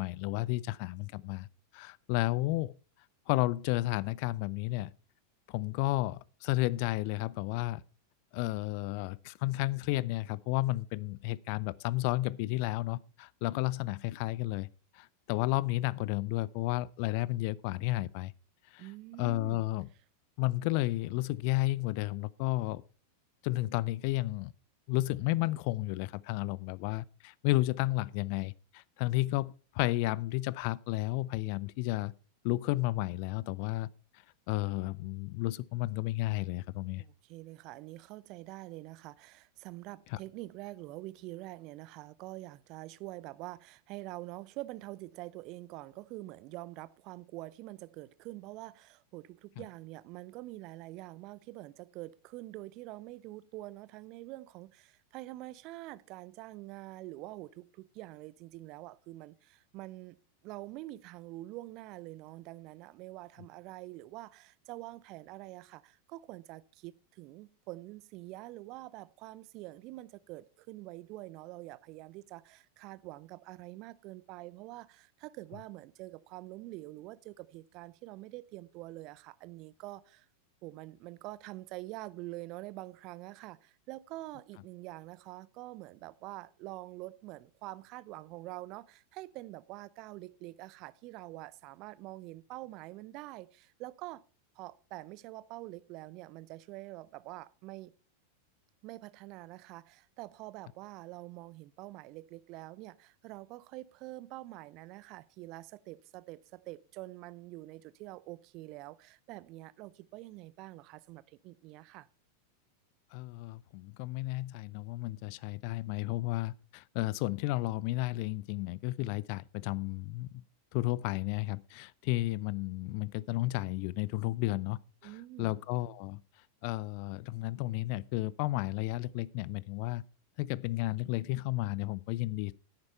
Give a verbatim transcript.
ใหม่หรือว่าที่จะหามันกลับมา แล้วพอเราเจอสถานการณ์แบบนี้เนี่ย ผมก็สะเทือนใจเลยครับแบบว่า เอ่อ ค่อนข้างเครียดเนี่ยครับ เพราะว่ามันเป็นเหตุการณ์แบบซ้ำซ้อนกับปีที่แล้วเนาะ แล้วก็ลักษณะคล้าย ๆ กันเลย แต่ว่ารอบนี้หนักกว่าเดิมด้วย เพราะว่ารายได้มันเยอะกว่าที่หายไป อืเอ่ม อ มันก็เลยรู้สึกแย่ยิ่งกว่าเดิม แล้วก็จนถึงตอนนี้ก็ยังรู้สึกไม่มั่นคงอยู่เลยครับทางอารมณ์ แบบว่าไม่รู้จะตั้งหลักยังไง ทั้งที่ก็พยายามที่จะพักแล้ว พยายามที่จะลุกขึ้นมาใหม่แล้ว แต่ว่า เอ่อ รู้สึกว่ามันก็ไม่ง่ายเลยอะครับตรงนี้ โอเคเลยค่ะ อันนี้เข้าใจได้เลยนะคะ สำหรับครเับ ทคนิคแรก หรือว่าวิธีแรกเนี่ยนะคะ ก็อยากจะช่วยแบบว่าให้เราเนาะ ช่วยบรรเทาจิตใจตัวเองก่อน ก็คือเหมือนยอมรับความกลัวที่มันจะเกิดขึ้น เพราะว่า โอ้โฮ ทุก ๆ ครอับ ย่างเนี่ย มันก็มีหลาย ๆ อย่างมากที่เหมือนจะเกิดขึ้นโดยที่เราไม่รู้ตัวเนาะ ทั้งในเรื่องของภัยธรรมชาติ การจ้างงาน หรือว่า โอ้โฮ ทุก ๆ อย่างเลย จริง ๆ แล้วอะคือมัน มัน เราไม่มีทางรู้ล่วงหน้าเลยเนาะ ดังนั้นน่ะไม่ว่าทำอะไร หรือว่าจะวางแผนอะไรอะค่ะ ก็ควรจะคิดถึงผลเสีย หรือว่าแบบความเสี่ยงที่มันจะเกิดขึ้นไว้ด้วยเนาะ เราอย่าพยายามที่จะคาดหวังกับอะไรมากเกินไป เพราะว่าถ้าเกิดว่าเหมือนเจอกับความล้มเหลว หรือว่าเจอกับเหตุการณ์ที่เราไม่ได้เตรียมตัวเลยอะค่ะ อันนี้ก็ โอ้โฮ มัน มันก็ทำใจยากอยู่เลยเนาะในบางครั้งอะค่ะ แล้วก็อีครับ กหนึ่งอย่างนะคะ ก็เหมือนแบบว่าลองลดเหมือนความคาดหวังของเราเนาะ ให้เป็นแบบว่าก้าวเล็ก ๆ อะค่ะ ที่เราอะสามารถมองเห็นเป้าหมายมันได้ แล้วก็พอ แต่ไม่ใช่ว่าเป้าเล็กแล้วเนี่ย มันจะช่วยให้เราแบบว่าไม่ ไม่พัฒนานะคะ แต่พอแบครับ บว่าเรามองเห็นเป้าหมายเล็ก ๆ แล้วเนี่ย เราก็ค่อยเพิ่มเป้าหมายนั้นน่ะค่ะ ทีละสเต็ป สเต็ป สเต็ป จนมันอยู่ในจุดที่เราโอเคแล้ว แบบเนี้ยเราคิดว่ายังไงบ้างเหรอคะ สำหรับเทคนิคเนี้ยค่ะ? เอ่อ ผมก็ไม่แน่ใจนะว่ามันจะใช้ได้ไหม เพราะว่า เอ่อ ส่วนที่เรารอไม่ได้เลยจริง ๆ เนี่ย ก็คือรายจ่ายประจำทั่ว ๆ ไปเนี่ยครับ ที่มัน มันก็จะต้องจ่ายอยู่ในทุก ๆ เดือนเนาะ อืแล้วม ก็ เอ่อ ดังนั้นตรงนี้เนี่ย คือเป้าหมายระยะเล็ก ๆ เนี่ย หมายถึงว่า ถ้าเกิดเป็นงานเล็ก ๆ ที่เข้ามาเนี่ย ผมก็ยินดี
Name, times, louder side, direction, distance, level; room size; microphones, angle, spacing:
voice 1, 0.0-1.5 1.7-2.7 3.3-4.9 5.5-7.8 8.3-14.7 14.9-18.3 18.7-18.9 19.2-19.9 20.4-22.8 23.4-24.5 24.9-32.1 32.4-33.9 34.5-37.0 40.1-40.2 49.6-49.7 113.1-120.4 120.7-126.2 126.6-130.0 130.4-132.5, left 19 dB, 45° left, 0.4 m, -32 dB
voice 2, 18.8-19.6 37.0-60.2 60.4-80.3 80.6-94.2 94.6-97.9 98.8-112.1 125.0-125.6, right 18 dB, 40° right, 0.5 m, -46 dB
10.5 x 9.6 x 4.2 m
figure-of-eight pair, 90°, 0 cm